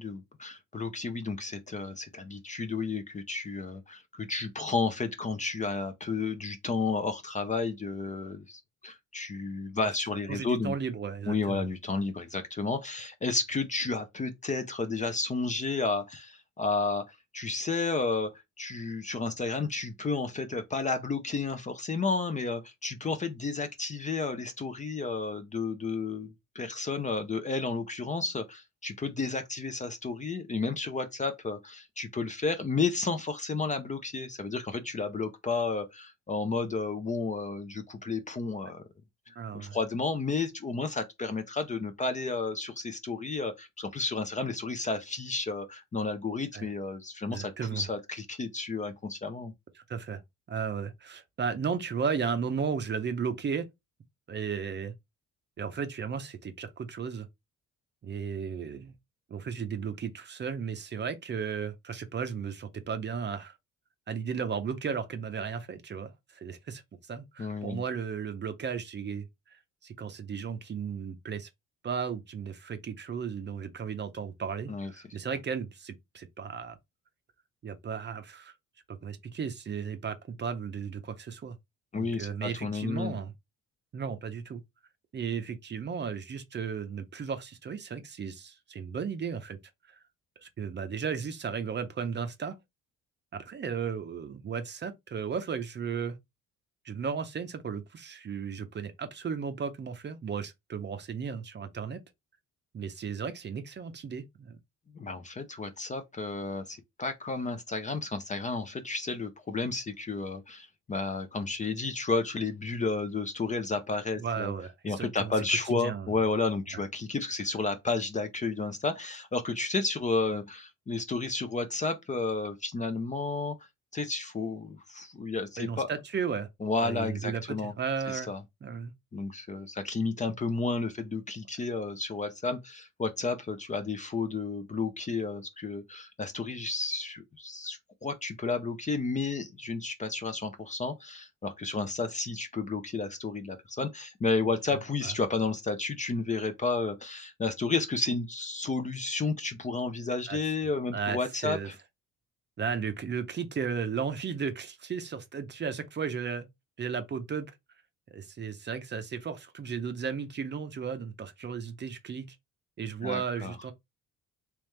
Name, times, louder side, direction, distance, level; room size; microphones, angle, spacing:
voice 1, 0.0-10.7 11.3-38.8 39.3-49.5 67.4-67.8 74.7-74.9 81.9-83.2 104.9-114.5 114.8-123.6 123.9-125.9 126.6-127.7 128.1-128.4 129.1-151.7 163.0-163.6, left 3 dB, 25° left, 0.5 m, -32 dB
voice 2, 10.3-11.7 39.4-39.8 46.5-46.7 47.3-47.9 49.9-50.2 50.5-53.7 54.3-54.9 55.6-57.3 58.0-58.9 59.3-63.6 64.1-66.8 67.1-71.5 71.8-76.8 77.6-78.5 78.9-81.6 82.0-83.3 83.9-84.6 85.1-89.6 89.9-90.0 90.4-92.6 93.3-96.2 96.8-102.0 102.7-104.6 114.2-115.3 115.7-116.1 125.6-126.5 126.8-128.3 128.6-128.9 144.7-144.8 145.0-145.1 150.3-150.4 150.9-151.7 152.6-156.5 156.8-157.5 158.1-162.4 162.8-163.7, right 6 dB, 35° right, 0.6 m, -35 dB
3.4 x 3.2 x 3.1 m
cardioid pair, 120°, 32 cm